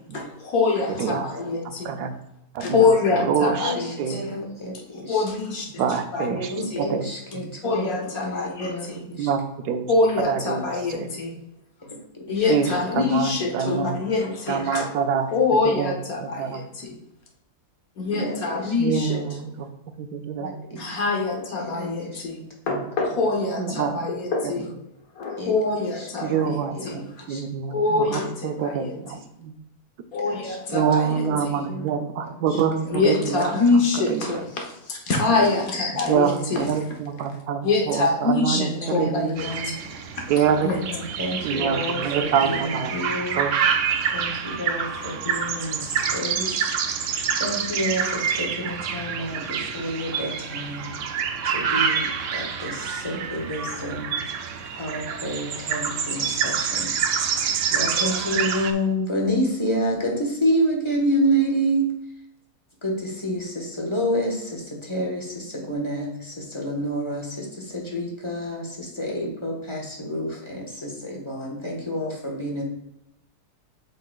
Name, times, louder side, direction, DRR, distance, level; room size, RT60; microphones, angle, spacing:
voice 1, 0.1-1.9 2.6-4.2 5.1-6.9 7.6-9.0 9.9-11.3 12.3-14.9 15.3-17.0 18.0-19.2 20.8-24.7 25.2-26.6 26.9-27.0 27.7-28.9 30.1-31.0 31.4-31.6 32.9-36.7 37.6-39.5 40.6-40.8, left 3 dB, 65° left, 1 dB, 1.6 m, -24 dB
voice 2, 0.9-1.3 1.6-2.2 2.5-2.9 3.1-4.2 5.7-7.1 7.3-7.5 9.1-9.9 10.3-11.1 12.5-14.0 14.5-15.3 15.7-16.6 18.8-19.7 20.0-20.9 22.7-22.8 23.6-24.1 24.4-24.7 26.2-29.5 30.7-34.2 35.9-39.3 40.3-40.7 41.4-42.9 43.3-43.5, right 7 dB, 85° right, 7 dB, 1.2 m, -26 dB
voice 3, 3.6-5.2 6.5-9.3 12.3-12.5 12.9-13.1 13.4-14.3 18.1-18.8 20.4-21.0 21.3-22.2 25.4-26.9 27.3-27.4 30.2-33.1 36.2-36.8 38.5-39.8 40.9-43.4 44.1-46.7 47.4-50.9 51.4-54.1 54.7-56.9 57.7-61.9 62.8-72.6, equal, 20° left, -1 dB, 1.4 m, -29 dB
sound 1, 39.4-58.7, right 7 dB, 65° right, 0.9 m, -27 dB
8.0 x 5.4 x 2.4 m, 0.83 s
omnidirectional pair, 1.7 m